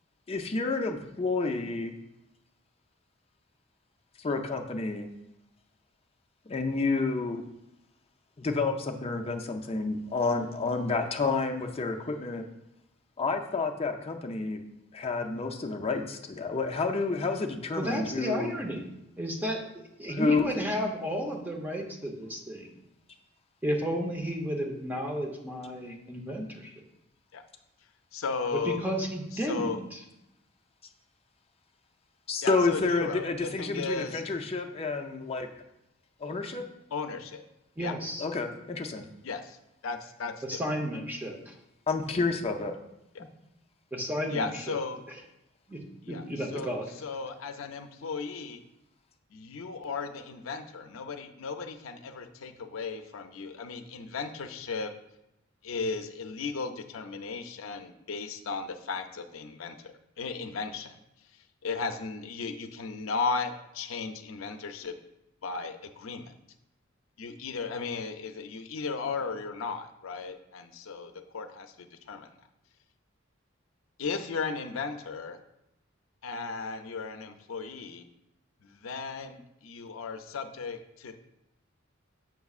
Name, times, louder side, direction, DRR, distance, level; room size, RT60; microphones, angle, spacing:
voice 1, 0.3-2.0 4.2-5.1 6.5-7.4 8.4-12.5 13.2-14.6 14.9-18.5 20.1-20.5 32.3-35.5 36.2-36.6 38.2-39.1 41.9-42.8 43.2-43.3, left 3 dB, 30° left, 5 dB, 0.5 m, -29 dB
voice 2, 17.8-18.9 19.2-22.7 23.6-26.7 28.7-30.0 37.8-38.3 40.4-41.6 43.9-44.8 45.7-45.8 46.1-46.9, equal, 10° right, 0 dB, 0.7 m, -33 dB
voice 3, 28.1-28.8 29.5-29.8 32.4-34.2 36.9-37.4 37.8-38.0 39.2-39.6 39.8-40.6 43.2-43.3 44.3-45.0 46.0-46.2 46.5-48.6 49.3-54.9 55.6-59.7 60.2-61.0 61.6-64.9 65.4-66.3 67.2-72.3 74.0-75.4 76.2-78.0 78.6-81.1, left 4 dB, 85° left, 8 dB, 0.5 m, -35 dB
6.9 x 6.0 x 2.4 m, 0.86 s
head